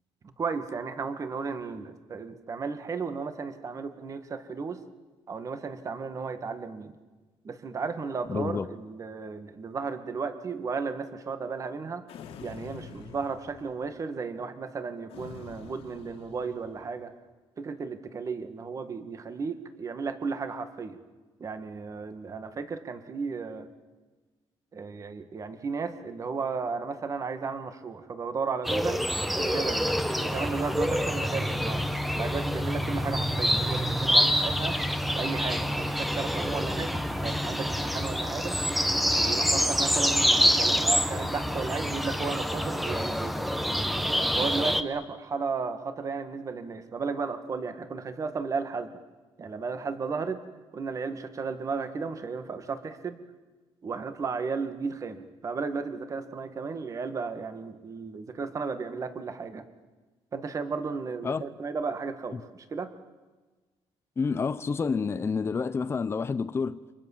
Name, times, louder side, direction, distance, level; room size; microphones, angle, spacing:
voice 1, 0.2-4.8 5.3-6.9 7.4-12.1 12.4-17.1 17.6-21.0 21.4-23.7 24.7-29.9 30.2-31.9 32.1-34.8 35.1-38.6 39.1-43.4 44.3-48.9 49.4-50.4 50.7-53.2 53.8-59.7 60.3-62.9, right 5 dB, 35° right, 2.0 m, -34 dB
voice 2, 8.3-8.7 61.2-61.4 62.3-62.4 64.2-66.8, left 5 dB, 25° left, 0.8 m, -29 dB
Dragon Moan, 12.1-14.0 15.1-16.9, left 6 dB, 75° left, 3.0 m, -46 dB
sound 1, 28.6-44.8, equal, ahead, 1.2 m, -27 dB
29.5 x 25.5 x 7.5 m
cardioid pair, 150°, 10 cm